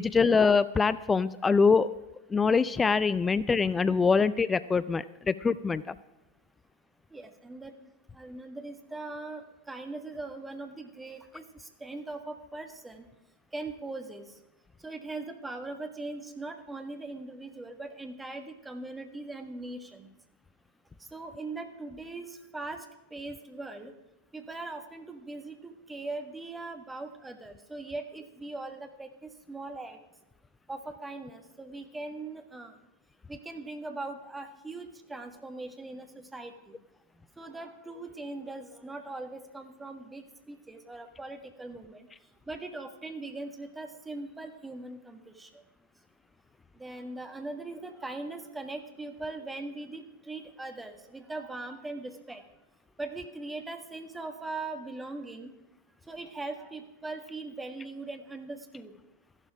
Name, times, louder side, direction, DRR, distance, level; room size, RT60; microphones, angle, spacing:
voice 1, 0.0-1.9 2.3-6.0, left 5 dB, 15° left, 16 dB, 0.4 m, -24 dB
voice 2, 7.1-7.7 8.1-13.0 13.5-14.2 14.8-20.1 21.1-22.8 23.1-23.9 24.3-29.1 29.5-30.0 30.7-32.7 33.3-36.8 37.4-42.1 42.5-45.5 46.8-52.4 53.0-55.5 56.1-58.9, right 2 dB, 10° right, 6 dB, 1.5 m, -40 dB
13.5 x 11.5 x 5.0 m, 0.97 s
figure-of-eight pair, 90°, 0 cm